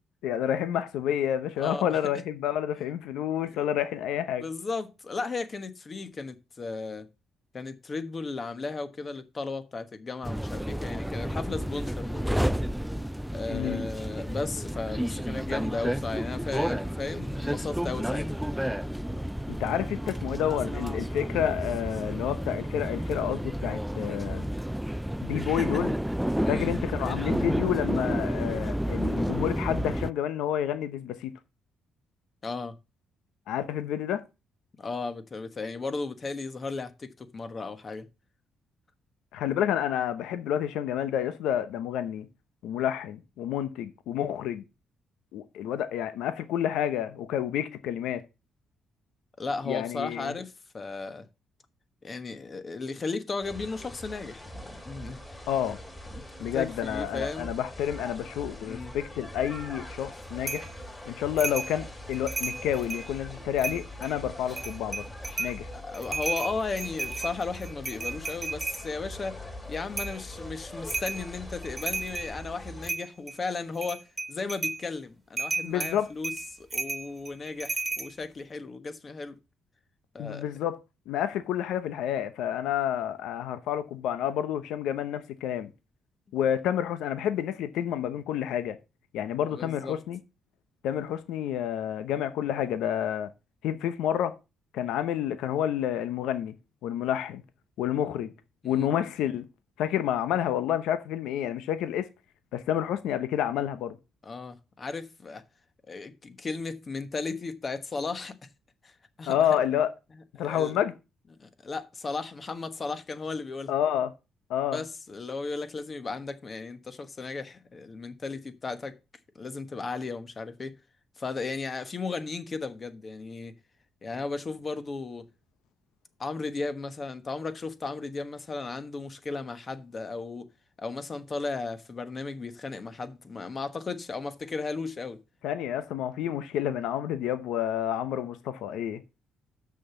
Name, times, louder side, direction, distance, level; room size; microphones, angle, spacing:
voice 1, 0.2-4.4 13.5-13.9 19.5-24.5 25.2-25.9 26.5-31.3 33.5-34.2 39.3-42.3 42.6-44.6 45.3-48.2 49.7-50.3 55.5-55.8 56.4-60.6 61.1-65.0 65.4-65.7 75.6-76.1 80.2-80.8 81.1-85.7 86.3-88.8 89.1-90.2 90.8-93.3 93.6-94.3 94.7-96.5 96.8-97.4 97.8-98.3 98.6-99.4 99.8-102.1 102.5-103.9 109.3-109.9 110.4-110.9 113.7-114.1 114.5-114.8 135.4-139.0, left 10 dB, 90° left, 0.8 m, -29 dB
voice 2, 1.6-2.0 3.4-3.7 4.4-7.1 7.5-12.5 13.3-18.3 26.4-26.7 32.4-32.8 34.8-38.1 49.4-51.3 52.0-55.2 56.1-56.2 56.5-57.5 58.6-58.9 65.7-69.4 69.7-79.4 80.1-80.4 89.5-90.0 98.6-98.9 104.2-105.4 105.9-108.3 108.8-109.4 110.1-110.8 111.4-113.7 114.7-118.9 119.3-120.7 121.2-123.5 124.0-125.3 126.2-130.5 130.8-135.2, left 4 dB, 35° left, 1.3 m, -35 dB
sound 1, 10.2-30.1, equal, ahead, 0.4 m, -31 dB
sound 2, 53.4-72.9, equal, 15° left, 3.3 m, -42 dB
sound 3, 60.5-60.7 61.4-61.7 62.1-63.1 63.6-64.1 64.5-65.6 65.9-68.9 70.0-70.2 70.9-71.2 71.6-72.3 72.8-73.4 73.7-74.8 75.4-78.1, right 3 dB, 25° right, 1.5 m, -33 dB
6.4 x 6.0 x 7.0 m
cardioid pair, 90°, 0 cm